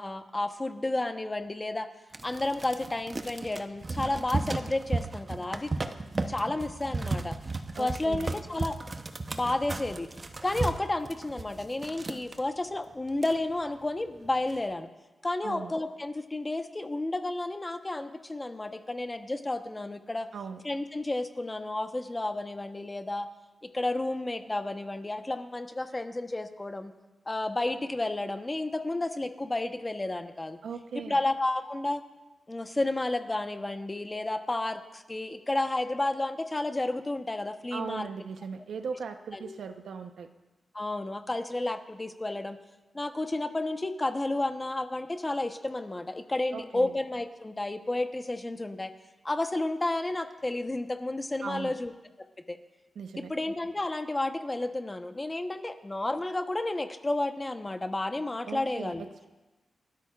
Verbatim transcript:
ఆ ఫుడ్ కానివ్వండి, లేదా అందరం కలిసి టైం స్పెండ్ చేయడం చాలా బాగా సెలబ్రేట్ చేస్తాం కదా! అది చాలా మిస్ అయ్యాననమాట. ఫస్ట్‌లో ఓకే. ఏంటంటే చాలా బాధేసేది. కానీ ఒక్కటి అనిపించిందనమాట. నేనేంటి ఫస్ట్ అసలు ఉండలేను అనుకోని బయలుదేరాను. కానీ ఒక అవును. పది, పదిహేను డేస్‌కి ఉండగలనని నాకే అనిపించిందనమాట. ఇక్కడ నేను అడ్జస్ట్ అవుతున్నాను. ఇక్కడ అవును. ఫ్రెండ్స్‌ని చేసుకున్నాను. ఆఫీస్‌లో అవ్వనివ్వండి, లేదా ఇక్కడ రూమ్‌మేట్ అవ్వనివ్వండి, అట్లా మంచిగా ఫ్రెండ్స్‌ని చేసుకోవడం, ఆహ్, బయటికి వెళ్ళడం. నేను ఇంతకుముందు అసలు ఎక్కువ బయటికి వెళ్ళేదాన్ని కాదు. ఓకే. ఇప్పుడు అలా కాకుండా హ్మ్, సినిమాలకు గానివ్వండి, లేదా పార్క్స్‌కి ఇక్కడ హైదరాబాద్‌లో అంటే చాలా జరుగుతూ ఉంటాయి గదా! ఫ్లీ అవునండి. మార్కెట్ నిజమే. ఏదో ఒక యాక్టివిటీస్ జరుగుతా ఉంటాయి. అవును. ఆ కల్చరల్ యాక్టివిటీస్‌కి వెళ్ళడం. నాకు చిన్నప్పటి నుంచి కథలు అన్న అవంటే చాలా ఇష్టమనమాట. ఇక్కడేంటి ఓకే. ఓపెన్ మైక్స్ ఉంటాయి, పోయెట్రీ సెషన్స్ ఉంటాయి. అవసలుంటాయనే నాకు తెలీదు. ఇంతకుముందు సినిమాల్లో అవును. చూడడం తప్పితే. నిజమే. ఇప్పుడేంటంటే అలాంటి వాటికి వెళ్తున్నాను. నేనేంటంటే నార్మల్‌గా కూడా నేను ఎక్స్‌ట్రోవర్ట్‌నే అనమాట. బానే ఓకే. మాట్లాడేయగలను. ఎక్స్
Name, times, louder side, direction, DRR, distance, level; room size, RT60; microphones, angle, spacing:
voice 1, 0.0-1.9 2.2-5.7 6.3-7.4 7.8-8.8 9.3-10.1 10.4-14.9 15.2-20.3 20.6-23.3 23.6-26.9 27.3-30.6 31.1-32.0 32.5-38.1 39.3-39.6 40.7-42.6 42.9-48.9 49.2-51.9 52.2-52.6 53.1-59.1, left 2 dB, 20° left, 7 dB, 1.0 m, -31 dB
sound 1, 2.1-12.4 12.9-13.0 13.1-13.8 14.2-14.6, right 3 dB, 30° right, 0.8 m, -35 dB
voice 2, 7.7-8.3 15.4-15.7 20.3-20.6 30.6-31.2 37.7-40.3 46.5-47.0 51.4-51.7 52.9-53.3 58.5-59.3, right 5 dB, 80° right, 7 dB, 0.9 m, -38 dB
29.5 x 12.5 x 2.5 m, 1.1 s
wide cardioid pair, 100°, 0 cm